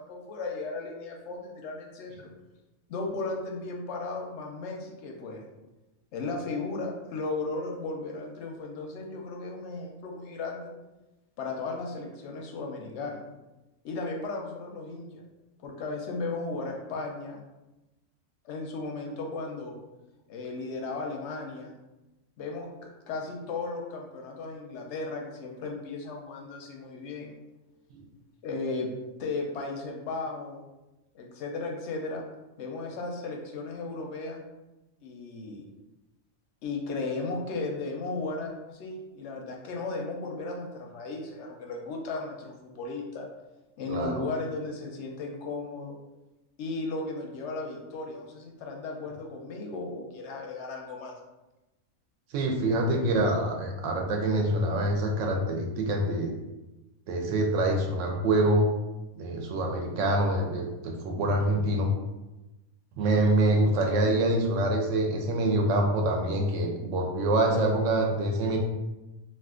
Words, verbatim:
por ahí a la línea de fondo y tirar el centro. Dos volantes bien parados, más Messi, que pues es la figura, logró volver al triunfo. Entonces yo creo que es un ejemplo muy grande para todas las selecciones sudamericanas y también para nosotros los hinchas, porque a veces vemos jugar a España, en su momento cuando eh, lideraba Alemania, vemos casi todos los campeonatos de Inglaterra que siempre empiezan jugando así muy bien, eh, de Países Bajos, etcétera, etcétera. Vemos esas selecciones europeas y, y creemos que debemos jugar así, y la verdad es que no, debemos volver a nuestras raíces, a lo que les gusta a nuestros futbolistas, en los lugares donde se sienten cómodos y lo que nos lleva a la victoria. No sé si estarás de acuerdo conmigo o quieres agregar algo más. Sí, fíjate que ahora que mencionabas esas características de, de ese tradicional juego de sudamericano, de, de, del fútbol argentino, me, me gustaría adicionar ese, ese mediocampo también que volvió a esa época de ese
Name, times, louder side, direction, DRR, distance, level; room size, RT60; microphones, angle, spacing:
voice 1, 0.0-2.3 2.9-5.4 6.1-10.7 11.4-13.2 13.8-15.2 15.6-17.4 18.4-19.8 20.3-21.8 22.4-27.4 28.4-28.9 29.2-30.6 31.1-32.2 32.6-34.4 35.0-35.7 36.6-43.3 43.8-45.9 46.6-51.1, left 3 dB, 65° left, 1 dB, 0.7 m, -35 dB
voice 2, 43.9-44.2 52.3-56.3 57.1-58.7 59.1-61.9 63.0-68.6, right 1 dB, 70° right, 2 dB, 0.8 m, -25 dB
2.4 x 2.4 x 3.5 m, 1.0 s
omnidirectional pair, 1.5 m